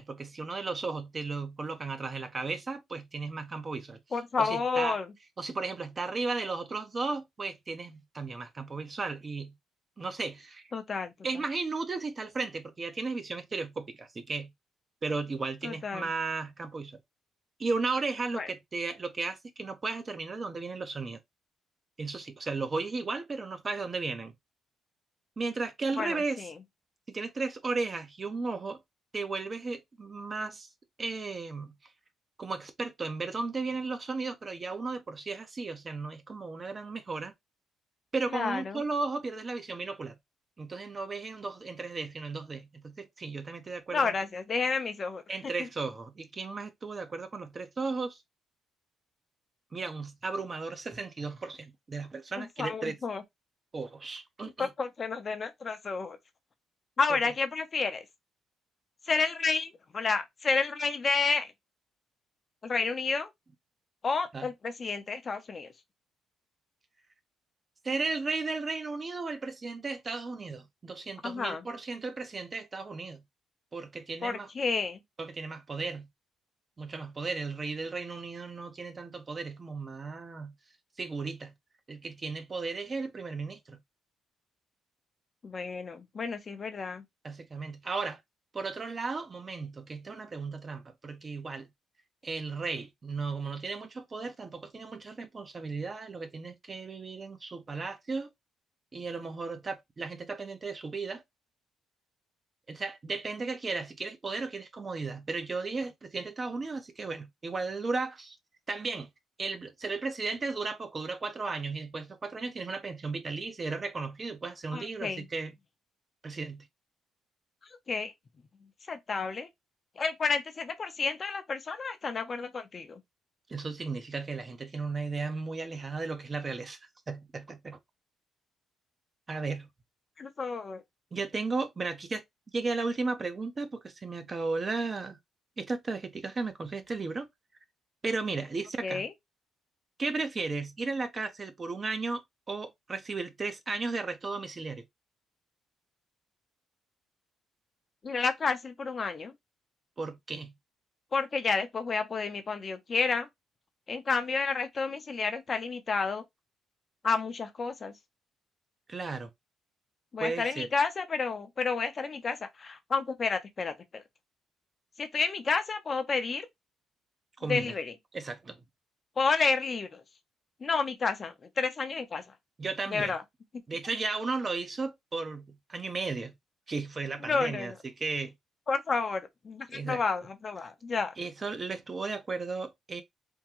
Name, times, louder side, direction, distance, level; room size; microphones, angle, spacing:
voice 1, 0.0-4.0 4.4-5.0 5.4-9.5 10.0-10.6 11.2-14.5 15.0-17.0 17.6-21.2 22.0-24.3 25.4-26.4 27.1-28.8 29.1-30.7 31.0-31.7 32.4-37.3 38.1-40.2 40.6-44.1 45.3-48.2 49.7-53.0 53.7-54.7 57.1-57.2 64.3-64.5 67.8-73.2 73.7-74.5 75.2-76.1 76.8-80.5 81.0-81.5 81.9-83.8 87.2-88.2 88.5-91.7 92.2-98.3 98.9-101.2 102.7-108.4 108.7-109.1 109.4-115.5 116.2-116.7 123.5-126.8 127.1-127.8 129.3-129.7 131.1-132.2 132.5-135.2 135.6-137.3 138.0-139.1 140.0-142.2 142.5-144.8 150.0-150.5 158.9-159.3 160.2-160.7 167.4-167.7 168.1-168.6 172.6-173.1 173.7-176.3 176.7-178.3 179.7-180.0 181.2-183.0, right 3 dB, 35° right, 0.6 m, -35 dB
voice 2, 4.1-5.1 10.7-11.1 15.6-16.1 18.4-18.5 26.0-26.5 38.3-38.8 43.9-45.7 52.4-53.2 54.6-56.2 57.0-58.0 59.1-61.5 62.6-63.3 64.0-65.7 71.2-71.6 74.2-75.0 85.4-87.0 114.7-115.2 117.9-118.1 118.9-119.5 120.0-123.0 130.2-130.8 138.8-139.1 148.0-149.3 151.1-153.3 153.9-156.2 157.0-157.9 160.1-164.0 165.0-166.5 167.4-167.9 169.2-170.0 170.6-172.2 172.9-173.2 177.3-177.7 178.7-181.1, left 4 dB, 40° left, 0.7 m, -30 dB
3.5 x 2.2 x 2.9 m
cardioid pair, 90°, 0 cm